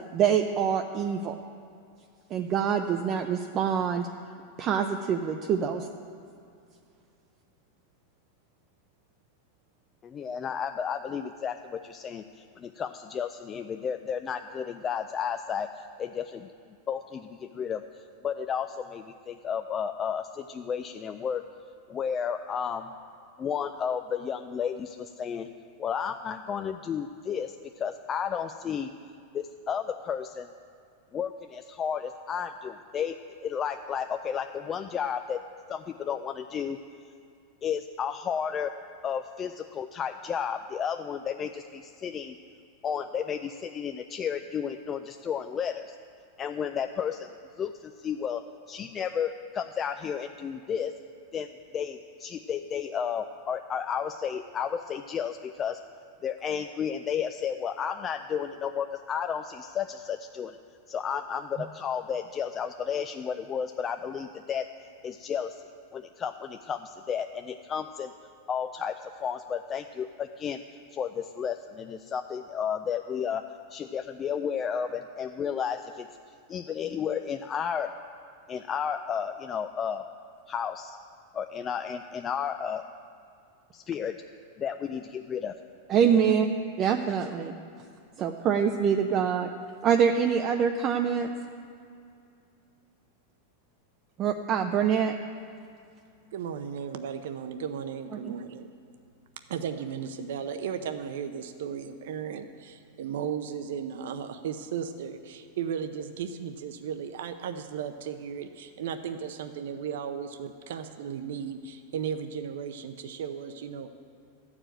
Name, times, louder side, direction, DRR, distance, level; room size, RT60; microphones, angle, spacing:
voice 1, 0.1-1.3 2.3-4.1 4.6-5.9 85.9-86.5 86.8-87.5 88.2-89.5 89.8-91.3 94.2-95.1, right 7 dB, 30° right, 5 dB, 0.5 m, -25 dB
voice 2, 10.0-16.5 16.9-17.8 18.2-21.4 21.9-22.9 23.4-25.5 25.8-28.9 29.3-30.5 31.1-33.2 33.4-35.4 35.7-36.8 37.6-38.7 39.0-42.4 42.8-46.0 46.4-47.3 47.6-48.4 48.7-50.9 51.3-55.8 56.2-60.6 60.9-64.7 65.0-65.6 65.9-68.1 68.5-70.6 70.9-73.4 73.7-76.1 76.5-77.9 78.5-80.0 80.5-81.0 81.3-82.8 83.7-84.2 84.6-85.5 86.2-86.3, left 7 dB, 25° left, 6 dB, 0.3 m, -32 dB
voice 3, 96.3-98.7 99.5-113.9, right 7 dB, 75° right, 8 dB, 0.6 m, -35 dB
13.5 x 4.9 x 8.9 m, 2.4 s
supercardioid pair, 145°, 0 cm